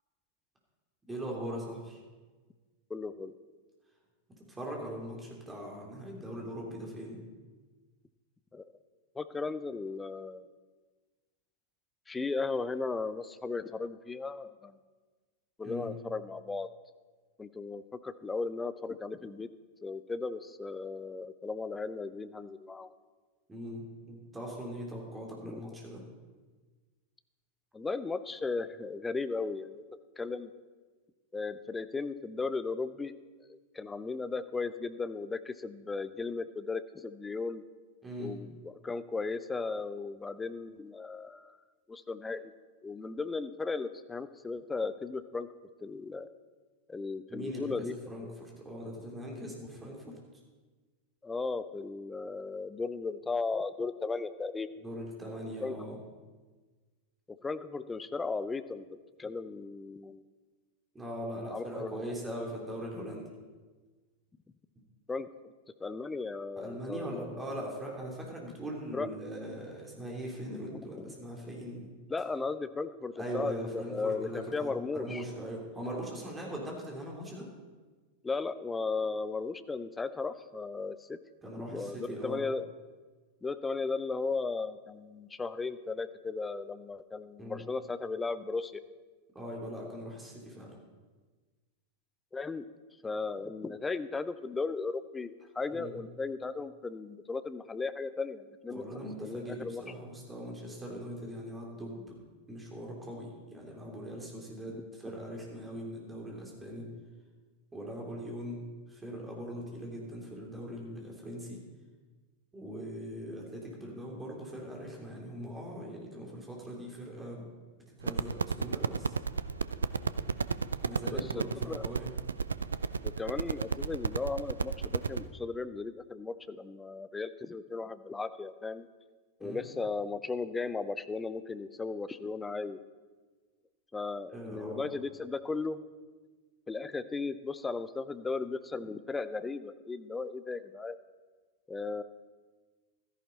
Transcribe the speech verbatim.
ايه الاخبار يا صاحبي؟ كله فل. هتتفرج على الماتش بتاع نهائي الدوري الاوروبي ده فين؟ بفكر انزل آه، في قهوة هنا ناس صحابي يتفرجوا فيها، آه، كلنا امم نتفرج مع بعض. كنت بفكر في الأول إن أنا أتفرج عليه في البيت وكده، بس آه، طالما العيال نازلين هنزل معاهم. امم انت اصلا ايه توقعاتك للماتش ده؟ والله الماتش آه، غريب أوي. يعني أنت بتتكلم، آه، الفرقتين في الدوري الأوروبي كانوا عاملين أداء كويس جدا، وده كسب آه، جيلمت وده كسب ليون امم وبأرقام كويسة. وبعدين وصلوا النهائي، ومن ضمن الفرق اللي توتنهام كسبتها كسبت فرانكفورت ال- ال- في مين اللي البطولة كسب دي. فرانكفورت؟ اه ده توتنهام كسبوا فرانكفورت. اه في الدور بتاع دور الثمانية تقريبا. دور الثمانية وفرانك اه. وفرانكفورت مش فرقة عبيطة، انت بتتكلم. اه لا لا، فرقة عملوا كويسة أوي في الدوري الهولندي. فرانكفورت في ألمانيا. في انت ألمانيا ولا اه لا فرق... أنا فاكرك بتقول فرق... آه اسمها ايه، فينرود ولا اسمها فين؟ لا انا قصدي فرانكفورت أيوه بتاعت أيوه، آه، فرانكفورت اللي اللي كان كانت فيها مرموش. مرموش. أيوه هو مرموش أصلا لعب قدام توتنهام الماتش ده؟ لا لا، ما- مرموش كان ساعتها راح آه، السيتي. كان راح دور السيتي الثمانية اه. ده دور الثمانية ده اللي هو كان شهرين ثلاثة كده، لما كان برشلونة امم ساعتها بيلعب بروسيا. اه يبقى لا، كان راح السيتي فعلا. فاهم. فالنتائج بتاعتهم في الدوري الأوروبي حاجة، مم. والنتائج بتاعتهم في البطولات المحلية حاجة تانية. الاتنين لسه قرار خسرانين متفاجئ آخر ماتش. بصراحة. مستوى مانشستر يونايتد يعني عدوا بمشوار قوي، يعني لعبوا ريال سوسيداد فرقة رخمة أوي من الدوري الأسباني، ولعبوا ليون فرقة برضه تقيلة جدا في الدوري الفرنسي، وأتلتيك بلباو برضه فرقة رخمة. يعني هم اه يعني كانوا في الفترة دي فرقة بتتهزق بسهولة، بس ما زالت بس برضه فرقة الفكرة، قوية. وكمان أتلتيك بالباو عملت ماتش رخم قصاد ريال مدريد آخر ماتش لما الريال كسب اتنين واحد بالعافية. فاهم. مم. ولسه ماتشهم الجاي مع برشلونة ممكن يكسبوا برشلونة عادي. اه فإن اليونايتد آه. يكسب ده كله، في الآخر تيجي تبص على مستوى الدوري بيخسر من فرق غريبة. إيه اللي هو إيه ده يا جدعان؟ آه،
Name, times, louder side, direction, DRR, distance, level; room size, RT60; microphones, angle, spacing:
voice 1, 1.1-2.0 4.5-7.2 15.6-15.9 23.5-26.0 38.0-38.4 47.3-50.2 54.8-56.0 60.9-63.3 66.6-71.9 73.2-77.5 81.4-82.4 87.4-87.6 89.4-90.8 95.7-96.0 98.7-102.2 102.5-106.9 107.7-111.6 112.5-117.5 117.9-119.2 120.8-122.1 129.4-129.6 134.3-134.9, equal, 10° right, -1 dB, 3.5 m, -41 dB
voice 2, 2.9-3.3 8.5-8.6 9.1-10.5 12.1-14.8 15.6-16.7 17.4-19.5 19.8-22.9 25.5-25.6 27.7-29.8 30.2-30.5 31.3-33.1 33.5-37.6 38.2-41.6 41.9-42.5 42.8-45.5 45.8-46.3 46.9-47.9 48.2-48.4 51.2-54.7 55.6-56.0 57.3-60.2 61.5-61.9 65.1-65.3 65.8-67.5 68.9-69.1 71.0-71.1 72.1-75.2 78.2-81.2 81.7-82.7 83.4-88.8 92.3-92.6 93.0-98.8 99.2-99.8 121.1-121.8 123.0-128.9 129.4-132.8 133.9-135.8 136.7-141.0 141.7-142.0, left 4 dB, 10° left, 13 dB, 0.6 m, -36 dB
sound 1, 118.0-125.2, right 5 dB, 75° right, 0.4 m, -32 dB
15.5 x 13.5 x 4.1 m, 1.3 s
figure-of-eight pair, 90°, 0 cm